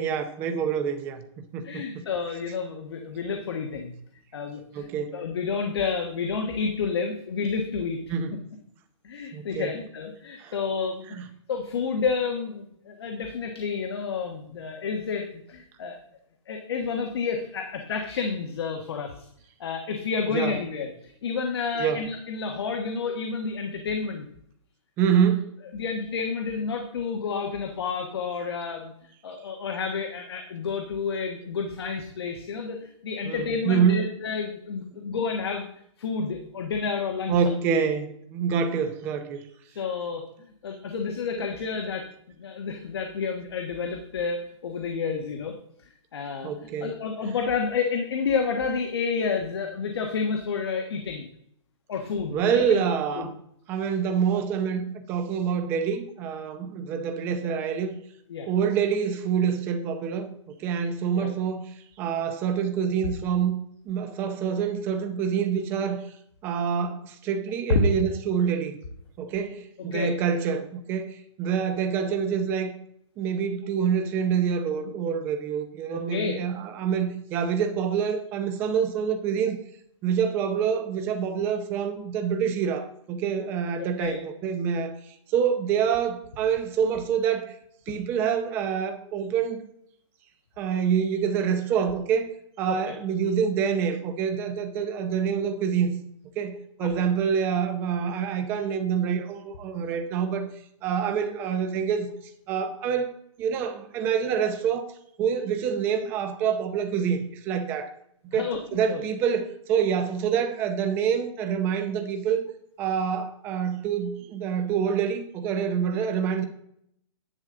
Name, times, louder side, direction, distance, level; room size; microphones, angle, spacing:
voice 1, 0.0-2.0 4.7-5.2 8.1-8.4 9.3-9.7 10.4-10.5 11.1-11.3 20.3-20.6 21.8-22.0 25.0-25.5 33.2-34.0 37.3-39.4 41.4-41.5 46.4-47.0 52.3-53.3 53.7-57.9 58.5-60.3 60.6-63.6 63.9-66.1 66.4-68.8 69.2-72.7 73.2-79.6 80.0-87.5 87.9-89.6 90.6-96.0 96.4-100.5 100.8-102.1 102.5-103.1 103.4-104.9 105.2-107.9 108.3-112.4 112.8-116.4, right 7 dB, 10° right, 0.7 m, -26 dB
voice 2, 1.6-3.9 4.3-8.0 9.0-11.2 11.5-16.0 16.5-19.3 19.6-24.3 25.7-35.7 36.0-37.6 39.7-40.2 40.6-42.1 42.4-45.5 46.1-51.3 51.9-52.8 53.2-53.3 57.4-57.5 58.3-58.5 61.1-61.3 67.7-67.8 69.9-70.2 76.1-76.4 83.8-84.2 92.7-92.8 96.8-96.9 108.3-108.6 108.9-109.0, left 5 dB, 50° left, 1.3 m, -30 dB
10.5 x 9.1 x 3.8 m
hypercardioid pair, 175°, 16 cm